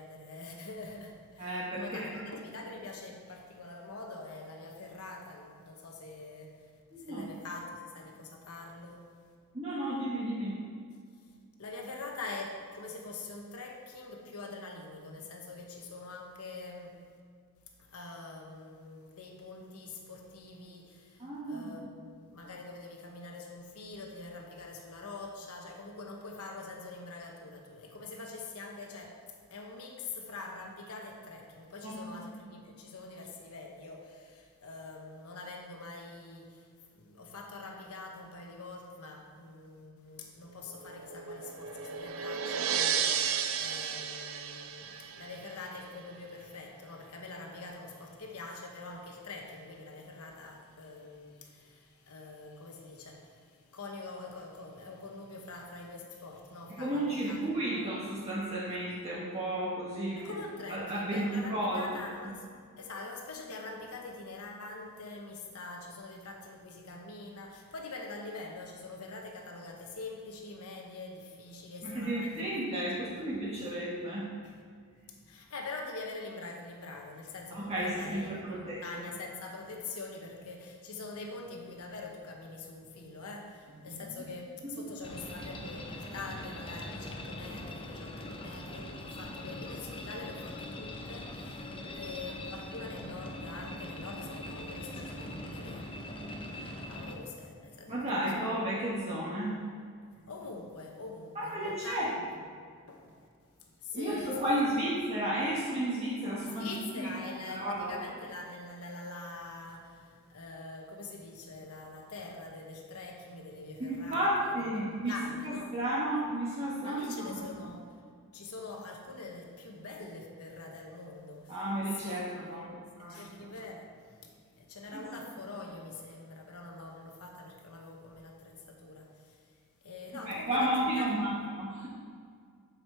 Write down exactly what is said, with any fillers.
Eh, per un'attività che mi piace in particolar modo è la via ferrata, non so se, se no. l'hai fatto, se sai di cosa parlo. No, no, dimmi, dimmi. La via ferrata è come se fosse un trekking più adrenalinico, nel senso che ci sono anche um, dei ponti sportivi, ah. uh, magari dove devi camminare su un filo, ti devi arrampicare sulla roccia, cioè comunque non puoi farlo senza un'imbragatura. È come se facessi anche, cioè è un mix fra arrampicata e trekking, poi ci sono altri, ci sono diversi livelli. Io uh, non avendo mai, ho fatto arrampicata un paio di volte, ma mh, non posso fare chissà quale sforzo sulle braccia. La via ferrata è il connubio perfetto, no? Perché a me l'arrampicata è uno sport che piace, però anche il trekking, quindi la via ferrata, uh, uh, come si dice, coniuga, è un connubio fra, fra i due sport, no? È come un circuito sostanzialmente, un po' così, a ventiquattro. Esatto, è una specie di arrampicata itinerante, mista, ci sono dei tratti in cui si cammina, poi dipende dal livello, ci sono ferrate catalogate semplici, medie, difficili, estremamente. Questo mi piacerebbe. Eh, però devi avere l'imbrago, l'imbrago, nel senso che okay, non sì, montagna senza protezioni, perché ci sono dei ponti in cui davvero tu cammini su un filo, eh? Nel senso che sotto c'è questo strano importante, magari cento metri, duecento metri, ho fatto delle direzioni tali che ho fatto tutte, e qualcuna nel nord, anche nel nord sono fatte queste cose. Ma dai, dove, che zone? Ovunque, ovunque. Ma che c'è? Sì. Io sto qua in Svizzera, eh, sono in Svizzera. Sono Svizzera è praticamente la, la, la, la, la uh, come si dice, la, la terra del, del trekking, delle vie ferrate. Infatti, mi sembra strano, mi sembra strano. Ma ce ne sono, ci sono alcune delle più belle ferrate al mondo. Ah, me le cerco, no? Ce n'era una a Foroglio, mi sembra, però non, non l'ho fatta perché non avevo come l'attrezzatura. E, no, Beh, qua non ti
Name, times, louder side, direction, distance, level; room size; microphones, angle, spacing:
voice 1, 0.0-6.7 7.0-9.1 11.6-17.1 17.8-29.2 29.5-36.7 36.9-57.4 57.7-58.2 60.2-62.5 62.8-73.2 74.4-74.5 75.1-95.9 96.8-98.5 100.1-102.1 102.3-102.5 102.9-103.2 103.8-104.4 106.4-115.8 116.8-118.0 118.3-121.6 122.0-129.5 129.8-131.5, left 3 dB, 85° left, 1.0 m, -44 dB
voice 2, 1.4-2.3 6.9-7.2 9.5-10.6 21.2-21.7 31.8-32.3 56.7-60.2 60.7-62.0 71.8-74.3 77.5-78.8 83.8-84.0 97.9-99.6 101.3-102.1 103.9-106.7 107.0-107.1 107.4-108.0 113.8-115.2 115.4-117.5 121.5-122.6 123.0-123.2 124.9-125.0 130.3-131.9, right 1 dB, 30° right, 1.4 m, -33 dB
sound 1, 40.6-45.8, right 7 dB, 75° right, 0.6 m, -33 dB
sound 2, 85.0-97.1, left 1 dB, 25° left, 0.6 m, -42 dB
7.8 x 6.4 x 4.3 m
head